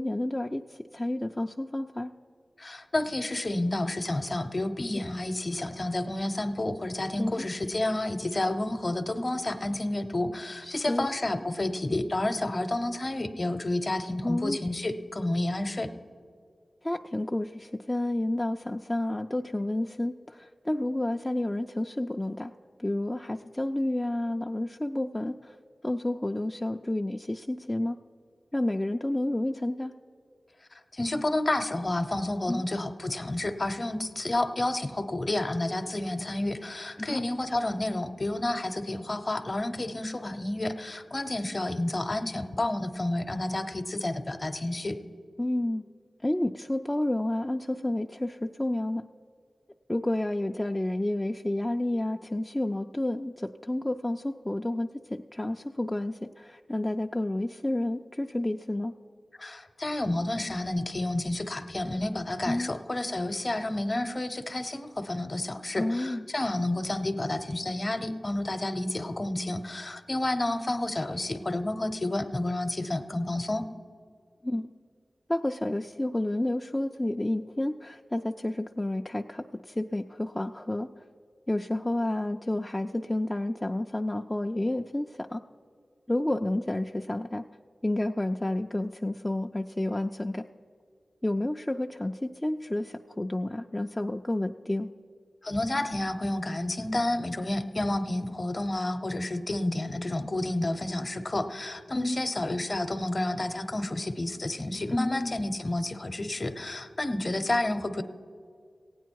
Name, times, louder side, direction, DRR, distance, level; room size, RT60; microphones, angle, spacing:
voice 1, 0.0-2.1 7.2-7.5 10.6-11.1 14.2-14.6 16.8-22.5 22.8-25.6 25.8-28.0 28.5-29.9 32.5-32.6 37.0-37.2 45.4-45.8 46.2-49.1 49.9-58.9 62.5-62.7 65.8-66.2 74.4-74.7 75.3-80.9 81.5-85.4 86.1-87.4 87.8-90.4 91.2-94.9 102.0-102.2 104.9-105.3, left 1 dB, 20° left, 3 dB, 0.4 m, -30 dB
voice 2, 2.6-15.9 30.7-45.0 59.4-73.7 95.4-108.0, left 1 dB, 40° left, 10 dB, 0.8 m, -30 dB
15.5 x 9.3 x 4.6 m, 2.2 s
wide cardioid pair, 60°, 0 cm